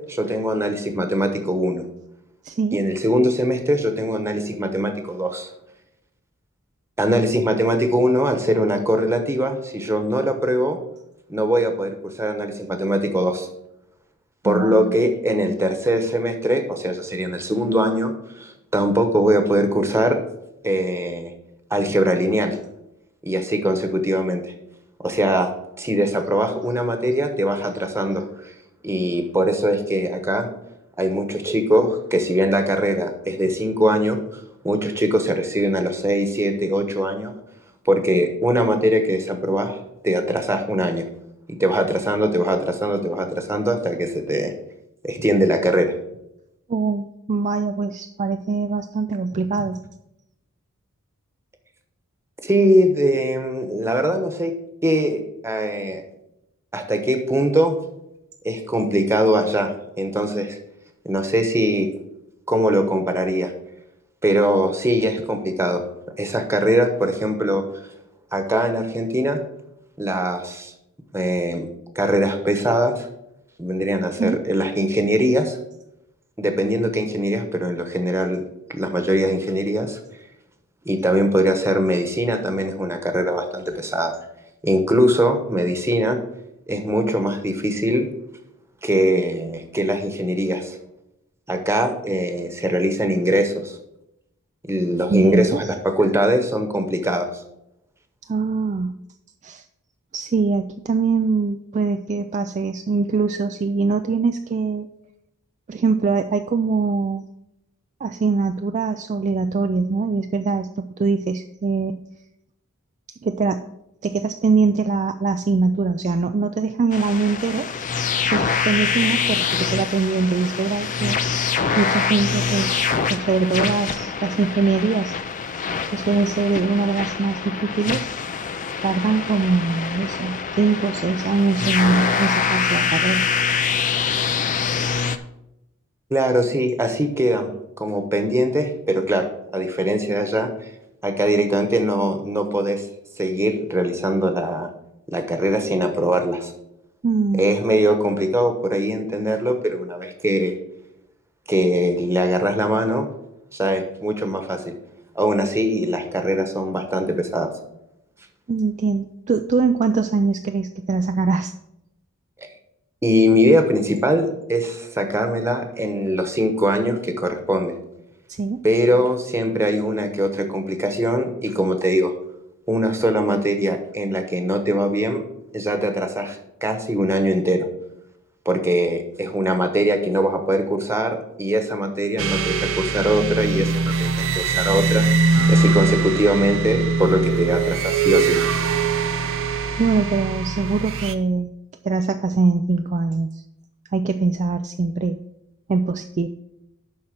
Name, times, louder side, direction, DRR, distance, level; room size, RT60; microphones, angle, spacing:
voice 1, 0.1-1.8 2.7-5.5 7.0-10.8 11.3-13.5 14.4-20.2 20.6-21.3 21.7-22.5 23.2-24.5 25.0-25.5 25.8-28.5 28.8-30.5 31.0-34.2 34.6-37.3 37.8-39.8 40.0-41.0 41.5-44.5 45.0-45.9 52.4-54.5 54.8-56.0 56.7-57.8 58.4-60.6 61.0-61.9 62.5-63.5 64.2-65.8 66.2-67.6 68.3-69.4 70.0-70.7 71.1-71.7 71.9-73.1 73.6-75.6 76.4-78.4 78.7-80.0 80.8-84.1 84.6-86.2 86.7-88.1 88.8-90.8 91.5-93.8 94.6-97.3 136.1-137.5 137.8-139.2 139.5-140.5 141.0-142.9 143.2-144.7 145.1-146.5 147.4-150.5 151.5-153.1 153.5-154.7 155.1-157.5 163.0-167.7 168.6-172.1 172.7-175.2 175.5-177.7 178.4-185.0 185.5-188.4, equal, 10° right, 6 dB, 1.1 m, -21 dB
voice 2, 2.4-2.8 14.5-14.9 46.7-49.8 74.2-74.4 95.1-95.6 98.3-98.9 99.4-99.6 100.1-104.9 105.7-107.2 108.0-112.0 113.2-113.6 114.0-117.7 118.2-121.2 121.8-125.1 125.9-128.1 128.8-133.3 147.0-147.5 158.5-161.5 168.3-168.6 189.8-191.5 191.8-193.3 193.9-195.2 195.7-196.3, right 4 dB, 35° right, 8 dB, 0.3 m, -22 dB
sound 1, 116.9-135.2, left 6 dB, 35° left, 0.5 m, -24 dB
sound 2, 182.2-191.1, right 4 dB, 60° right, 0.7 m, -21 dB
11.5 x 4.3 x 5.9 m, 0.83 s
head